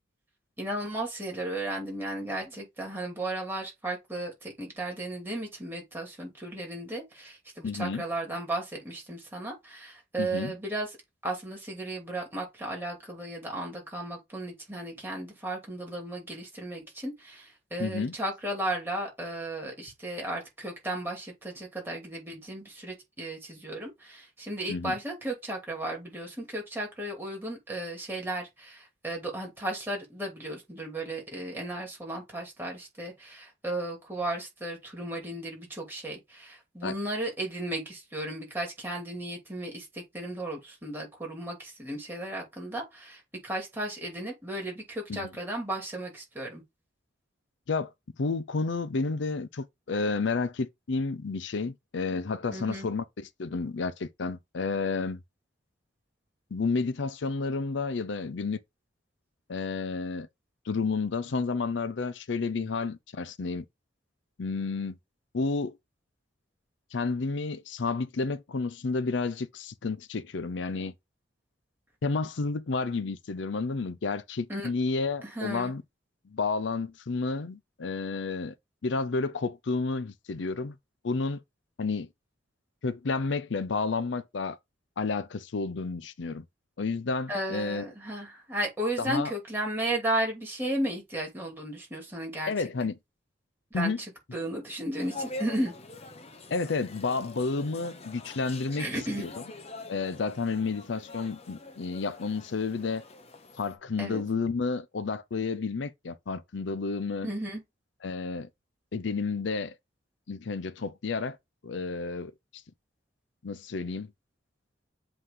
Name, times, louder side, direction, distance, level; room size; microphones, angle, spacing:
voice 1, 0.6-10.9 11.2-46.6 52.5-52.9 74.5-74.7 75.3-75.7 87.3-92.5 93.7-93.9 94.3-95.7 98.8-99.2 104.0-104.2 107.2-107.6, right 1 dB, 10° right, 2.6 m, -34 dB
voice 2, 7.6-8.0 10.2-10.5 17.8-18.1 24.7-24.9 36.8-36.9 45.1-45.3 47.7-47.9 48.2-55.2 56.5-58.6 59.5-60.3 60.7-63.6 64.4-65.0 65.3-65.8 66.9-70.9 72.0-75.8 76.3-78.5 78.8-80.8 81.0-81.4 81.8-82.1 82.8-84.6 85.0-86.4 86.8-87.9 89.0-89.3 92.5-93.0 93.7-94.0 96.5-98.9 99.2-99.3 99.9-103.0 103.6-107.3 108.0-108.5 108.9-109.7 110.3-111.4 111.6-112.3 113.4-114.1, left 4 dB, 70° left, 0.6 m, -31 dB
sound 1, 95.0-103.8, left 2 dB, 35° left, 0.8 m, -44 dB
7.8 x 3.3 x 3.8 m
head